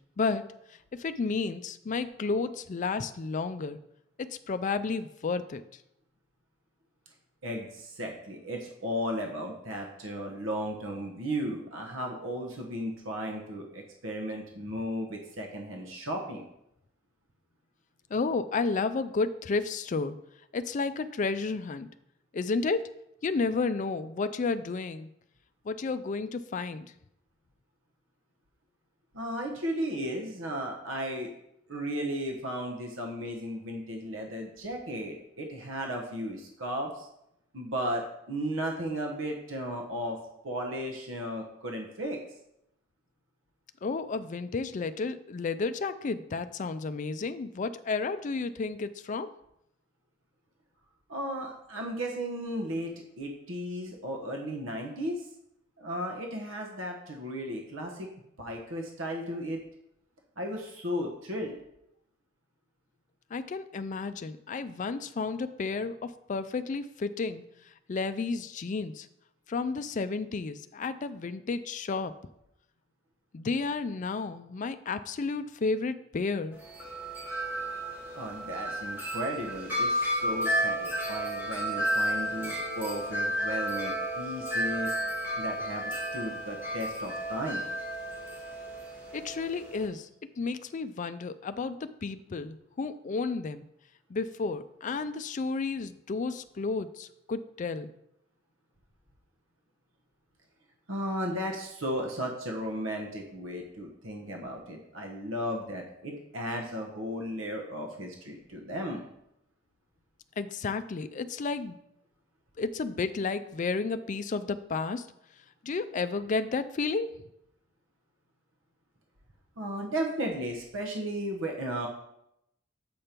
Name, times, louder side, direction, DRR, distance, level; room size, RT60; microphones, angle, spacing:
voice 1, 0.2-0.5 1.0-3.8 4.5-5.6 18.1-20.2 20.5-21.9 22.3-22.8 23.2-25.1 25.7-26.9 43.8-49.3 63.3-67.4 67.9-69.1 69.5-72.1 73.3-76.6 89.1-90.1 90.4-93.7 94.1-97.9 110.4-111.8 112.6-115.0 115.6-117.1, left 4 dB, 40° left, 11 dB, 0.4 m, -32 dB
voice 2, 7.4-16.5 29.1-31.3 31.7-37.1 37.5-38.0 38.3-40.2 40.4-42.2 51.1-55.3 55.8-58.1 58.4-59.6 60.4-61.5 78.1-84.9 85.4-87.6 100.9-109.0 119.6-121.9, equal, 85° right, 1 dB, 1.1 m, -35 dB
Wind chime, 76.5-89.9, equal, 10° right, 3.1 m, -32 dB
7.7 x 5.1 x 4.4 m, 0.80 s
head